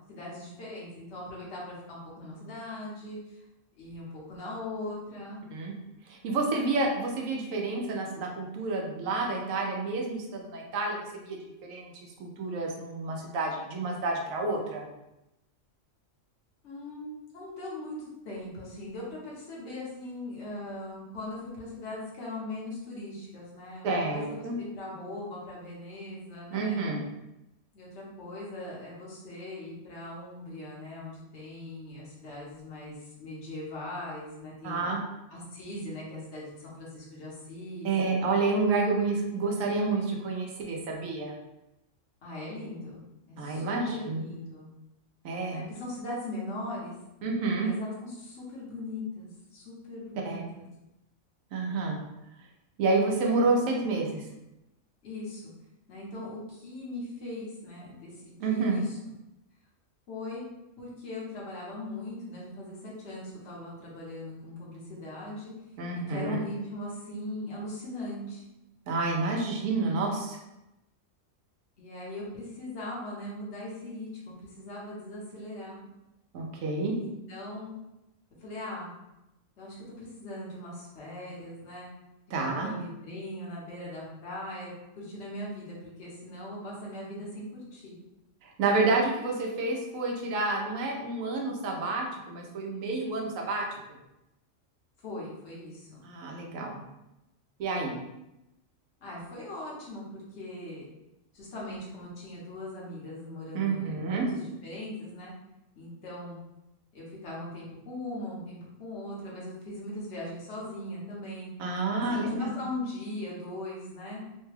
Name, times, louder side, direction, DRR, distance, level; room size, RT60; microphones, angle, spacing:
voice 1, 0.1-3.4 3.8-5.5 6.6-6.8 16.6-26.8 27.7-34.8 35.3-37.9 42.2-44.7 45.5-46.9 47.6-50.6 53.2-53.8 55.0-55.5 55.9-59.0 60.1-60.4 60.8-65.5 66.1-68.4 69.1-69.4 71.8-75.9 76.8-77.7 78.4-78.9 79.6-81.9 82.4-84.7 85.0-87.9 95.0-96.0 99.0-100.9 101.3-105.3 105.8-106.4 106.9-111.5 111.9-114.2, left 1 dB, 60° left, -5 dB, 1.2 m, -40 dB
voice 2, 6.1-11.9 12.2-14.9 23.8-24.6 26.5-27.0 34.6-35.0 37.8-41.4 43.4-44.2 45.2-45.6 47.2-47.7 50.2-50.4 51.5-52.0 52.8-53.6 53.8-54.2 58.4-58.8 65.8-66.4 68.9-70.4 76.3-77.0 82.3-82.7 88.4-94.0 96.0-96.8 97.6-98.0 103.5-104.3 111.6-112.5, right 3 dB, 90° right, 0 dB, 1.1 m, -29 dB
3.3 x 2.2 x 3.2 m, 0.93 s
omnidirectional pair, 1.3 m